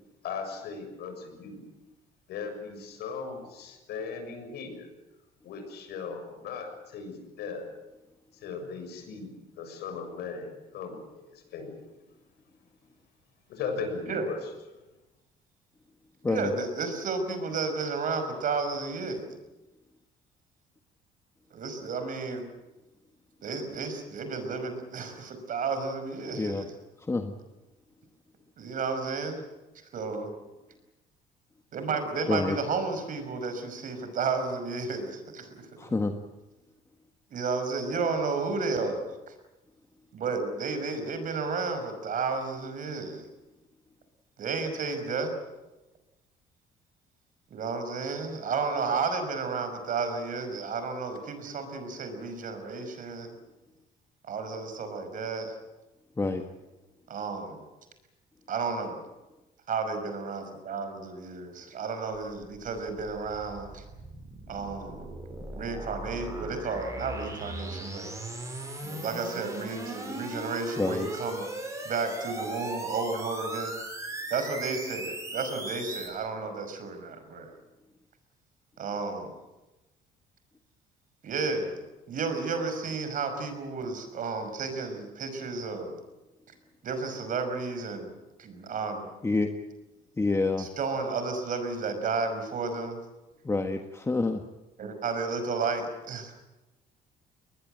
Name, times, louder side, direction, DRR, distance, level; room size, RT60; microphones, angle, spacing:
voice 1, 0.2-1.6 2.3-4.9 5.4-7.6 8.4-11.7 13.5-14.4, left 5 dB, 75° left, 5 dB, 6.8 m, -38 dB
voice 2, 16.3-19.3 21.5-22.5 23.4-26.6 28.6-29.4 29.9-30.3 31.7-35.5 37.3-39.3 40.1-43.3 44.4-45.3 47.5-53.3 54.2-55.6 57.1-57.6 58.5-59.0 59.7-63.8 64.5-65.1 65.5-68.1 68.8-71.4 71.8-73.8 74.3-77.5 78.8-79.3 81.2-81.8 82.1-86.0 86.5-86.6 86.8-88.1 88.4-89.1 90.6-93.0 94.8-96.3, right 4 dB, 50° right, 8 dB, 5.6 m, -32 dB
voice 3, 27.0-27.3 32.3-32.6 35.8-36.1 56.2-56.5 70.8-71.1 89.2-89.5 90.2-90.7 93.4-94.4, left 3 dB, 15° left, 5 dB, 1.6 m, -27 dB
sound 1, 62.4-76.1, right 2 dB, 20° right, 6.3 m, -38 dB
22.0 x 20.5 x 9.2 m, 1.0 s
cardioid pair, 110°, 17 cm